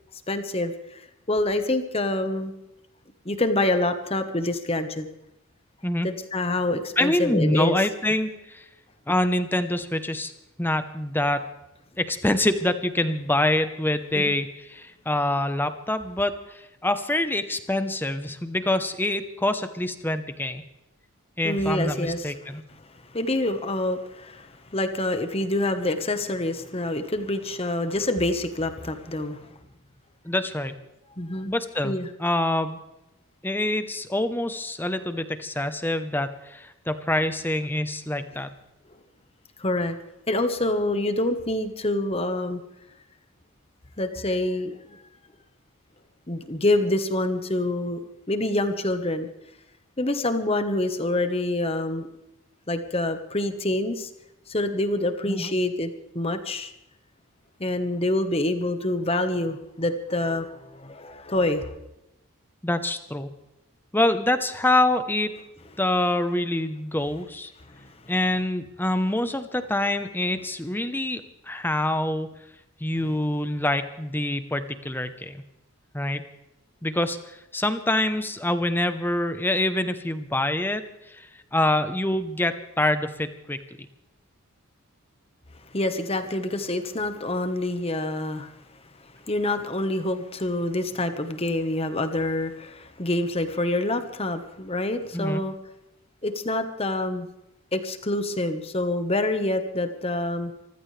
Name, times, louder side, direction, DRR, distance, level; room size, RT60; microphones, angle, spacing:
voice 1, 0.3-1.0 1.3-2.5 3.2-5.1 6.0-7.8 14.2-14.3 21.4-22.3 23.1-29.5 31.2-31.5 31.8-32.1 39.6-40.0 40.3-42.6 44.0-45.0 46.3-48.0 48.3-49.3 50.0-52.1 52.7-54.1 54.5-55.9 56.1-56.7 57.6-61.7 67.8-67.9 73.1-73.2 85.7-88.5 89.3-95.5 96.2-97.3 97.7-100.5, left 1 dB, 25° left, 8 dB, 1.3 m, -26 dB
voice 2, 7.0-8.6 9.1-10.3 10.6-11.5 12.0-20.6 21.4-22.6 30.2-30.7 31.5-32.8 33.4-38.5 55.3-55.5 62.6-63.3 63.9-65.3 65.8-67.5 68.1-72.3 72.8-75.4 75.9-76.2 76.8-80.8 81.1-83.6 95.1-95.4, left 1 dB, 10° left, 10 dB, 0.9 m, -25 dB
25.0 x 15.0 x 3.4 m, 0.90 s
head